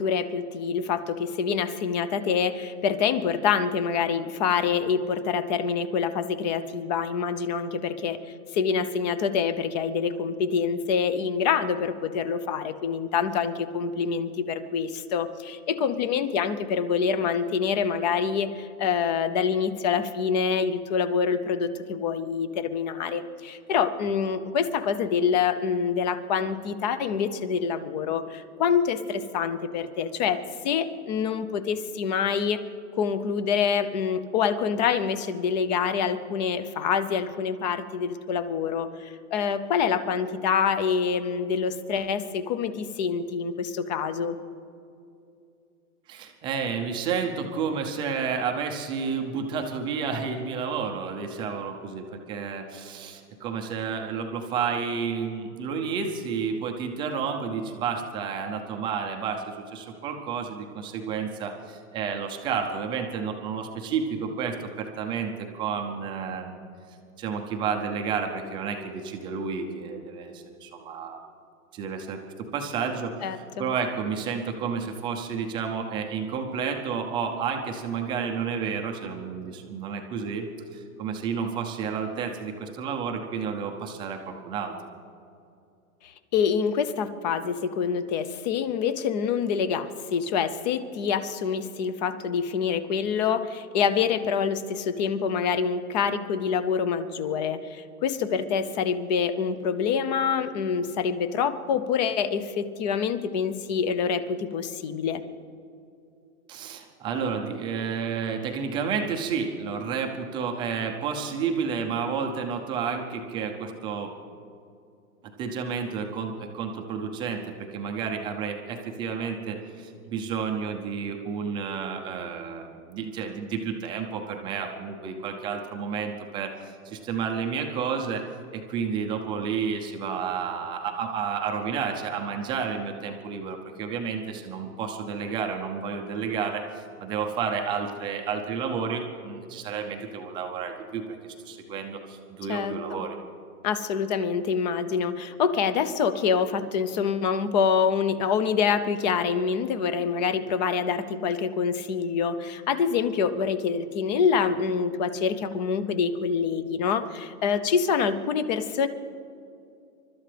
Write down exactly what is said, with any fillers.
Tu reputi il fatto che se viene assegnata a te, per te è importante magari fare e portare a termine quella fase creativa. Immagino anche perché se viene assegnato a te, perché hai delle competenze in grado per poterlo fare, quindi intanto anche complimenti per questo. E complimenti anche per voler mantenere magari, ehm, dall'inizio alla fine il tuo lavoro, il prodotto che vuoi terminare. Però, mhmm, questa cosa del mhmm, della quantità invece del lavoro, quanto è stressante per te? Cioè, se non potessi mai concludere, mhmm, o al contrario invece delegare alcune fasi, alcune parti del tuo lavoro, ehm, qual è la quantità, ehm, dello stress e come ti senti in questo caso? Eh, mi sento come se avessi buttato via il mio lavoro, diciamolo così, perché è come se lo lo fai lo inizi, poi ti interrompi e dici: "Basta, è andato male, basta, è successo qualcosa", di conseguenza, ehm, lo scarto. Ovviamente no non lo specifico questo apertamente con, ehm, diciamo, chi va a delegare, perché non è che decide lui che deve essere, insomma, ci deve essere questo passaggio, Certo. però ecco, mi sento come se fosse, diciamo, ehm, incompleto, o anche se magari non è vero, cioè non dis non è così, come se io non fossi all'altezza di questo lavoro e quindi lo devo passare a qualcun altro. E in questa fase, secondo te, se invece non delegassi, cioè se ti assumessi il fatto di finire quello e avere però allo stesso tempo magari un carico di lavoro maggiore, questo per te sarebbe un problema? Mhmm, sarebbe troppo oppure effettivamente pensi e lo reputi possibile? Allora, di ehm, tecnicamente sì, lo reputo, ehm, possibile, ma a volte noto anche che questo atteggiamento è con è controproducente, perché magari avrei effettivamente bisogno di un ehm, di cioè di di più tempo per me, o comunque di qualche altro momento per sistemare le mie cose, e quindi dopo lì si va a a a a rovinare, cioè a mangiare il mio tempo libero, perché ovviamente se non posso delegare o non voglio delegare, ma devo fare altre altri lavori, mhmm, necessariamente devo lavorare di più perché sto seguendo due o più Certo. lavori. Assolutamente, immagino. Okay, adesso che ho fatto insomma un po' un ho un'idea più chiara in mente, vorrei magari provare a darti qualche consiglio. Ad esempio, vorrei chiederti, nella, mhmm, tua cerchia comunque dei colleghi, no, ehm, ci sono alcune persone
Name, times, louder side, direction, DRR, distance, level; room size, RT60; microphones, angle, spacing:
voice 1, 0.0-8.2 8.5-32.6 33.0-44.4 73.2-73.7 86.0-105.2 142.5-143.0 143.6-158.9, left 6 dB, 30° left, 13 dB, 0.6 m, -26 dB
voice 2, 46.1-66.6 67.2-71.2 71.7-84.7 106.5-114.1 115.2-128.2 128.5-143.2, right 6 dB, 10° right, 3 dB, 0.6 m, -31 dB
28.5 x 12.5 x 3.4 m, 2.5 s
hypercardioid pair, 145°, 45 cm